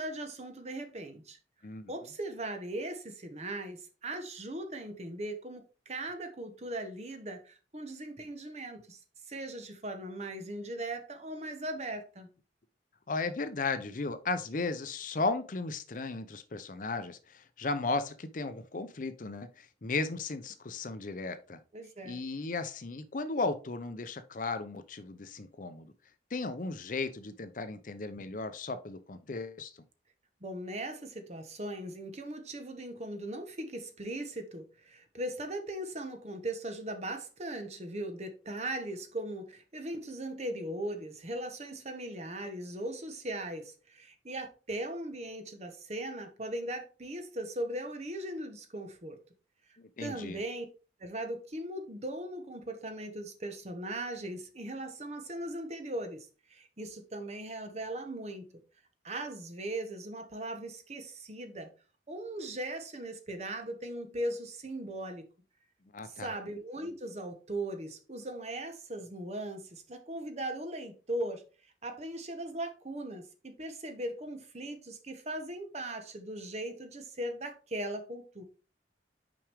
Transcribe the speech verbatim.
de assunto de repente. Uhum. Observar esses sinais ajuda a entender como cada cultura lida com desentendimentos, seja de forma mais indireta ou mais aberta. Ó, é verdade, viu? Às vezes, só um clima estranho entre os personagens já mostra que tem algum conflito, né? Mesmo sem discussão direta. Pois é. E assim, e quando o autor não deixa claro o motivo desse incômodo, tem algum jeito de tentar entender melhor só pelo contexto? Bom, nessas situações em que o motivo do incômodo não fica explícito, prestar atenção no contexto ajuda bastante, viu? Detalhes como eventos anteriores, relações familiares ou sociais e até o ambiente da cena podem dar pistas sobre a origem do desconforto. Entendi. Também observar o que mudou no comportamento dos personagens em relação às cenas anteriores. Isso também revela muito. Às vezes, uma palavra esquecida ou um gesto inesperado tem um peso simbólico. Ah, tá. Sabe, muitos autores usam essas nuances para convidar o leitor a preencher as lacunas e perceber conflitos que fazem parte do jeito de ser daquela cultura.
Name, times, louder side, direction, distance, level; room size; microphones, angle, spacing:
voice 1, 0.0-1.4 1.9-9.0 9.3-12.3 21.7-22.2 30.4-49.2 50.0-50.7 51.0-58.5 59.0-61.7 62.1-65.2 66.0-71.5 71.8-78.4, right 1 dB, 40° right, 1.0 m, -39 dB
voice 2, 13.1-21.6 22.0-25.9 26.3-29.8 49.8-50.4 65.9-66.3, left 3 dB, 45° left, 0.6 m, -35 dB
6.0 x 4.9 x 3.4 m
head